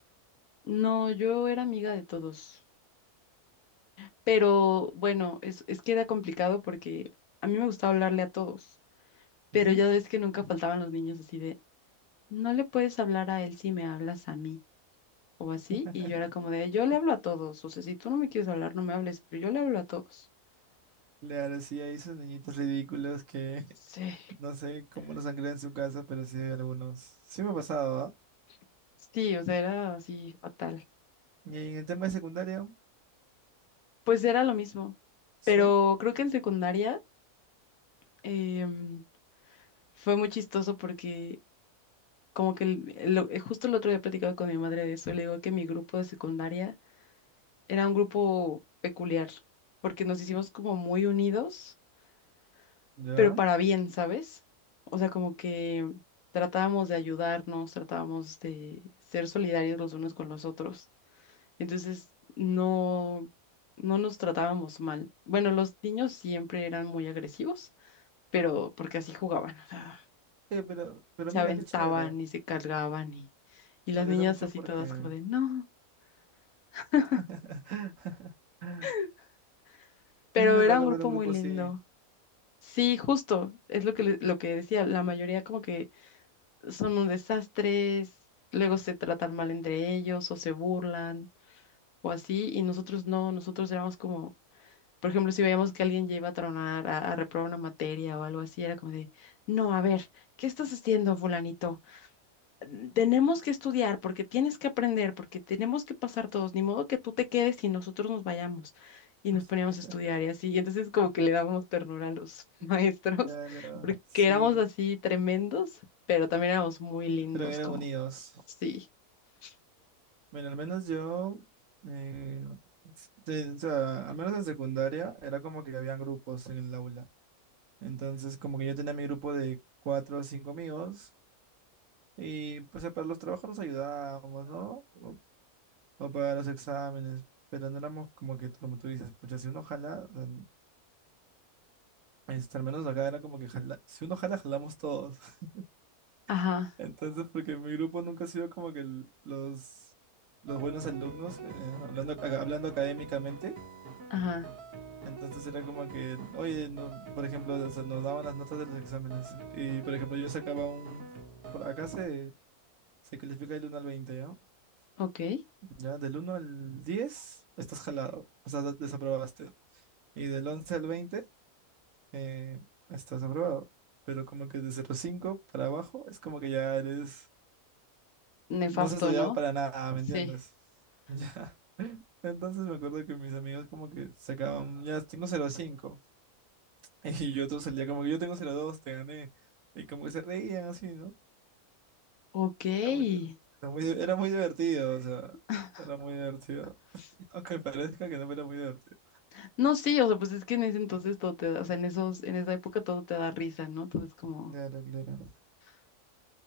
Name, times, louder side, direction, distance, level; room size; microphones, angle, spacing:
voice 1, 0.6-2.6 4.0-7.0 7.4-8.6 9.5-11.5 12.3-14.6 15.4-20.2 23.9-24.3 29.1-30.8 34.1-34.9 35.5-37.0 38.2-39.0 40.0-41.4 42.4-46.7 47.7-48.6 49.0-49.4 49.8-51.7 53.2-54.4 54.9-55.9 56.3-58.8 59.1-60.8 61.6-62.0 62.4-63.3 63.8-67.7 68.3-70.0 71.3-73.3 73.9-74.4 74.7-75.6 76.7-77.2 78.8-79.1 80.3-81.8 82.6-85.8 86.6-88.1 88.5-91.3 92.0-94.3 95.0-100.1 100.4-102.0 102.6-115.7 116.1-117.8 118.6-118.8 119.4-119.5 146.3-146.7 154.1-154.5 165.0-165.4 178.5-179.4 180.1-180.3 192.3-193.3 195.5-195.9 199.3-204.5, left 7 dB, 70° left, 1.1 m, -29 dB
voice 2, 21.2-23.7 24.4-28.1 31.4-32.7 35.6-35.7 53.0-53.4 70.5-72.2 73.9-75.1 77.3-78.3 78.6-78.9 80.4-81.7 109.8-109.9 113.2-113.9 114.3-114.6 117.3-118.4 120.3-121.4 121.8-122.6 122.8-127.1 127.8-129.6 129.8-131.1 132.2-135.2 136.0-137.2 137.5-140.4 142.3-145.6 146.8-149.9 150.4-153.5 155.0-161.1 161.5-162.3 163.1-164.4 165.8-169.5 170.2-171.2 172.1-173.7 174.1-177.3 178.7-180.5 181.1-186.0 187.0-189.3 189.7-191.1 192.8-193.2 193.6-195.4 195.8-196.7 197.3-198.8 204.5-205.3, right 6 dB, 65° right, 1.1 m, -35 dB
sound 1, 150.5-162.1, right 5 dB, 85° right, 1.3 m, -45 dB
3.6 x 2.1 x 2.7 m
omnidirectional pair, 1.6 m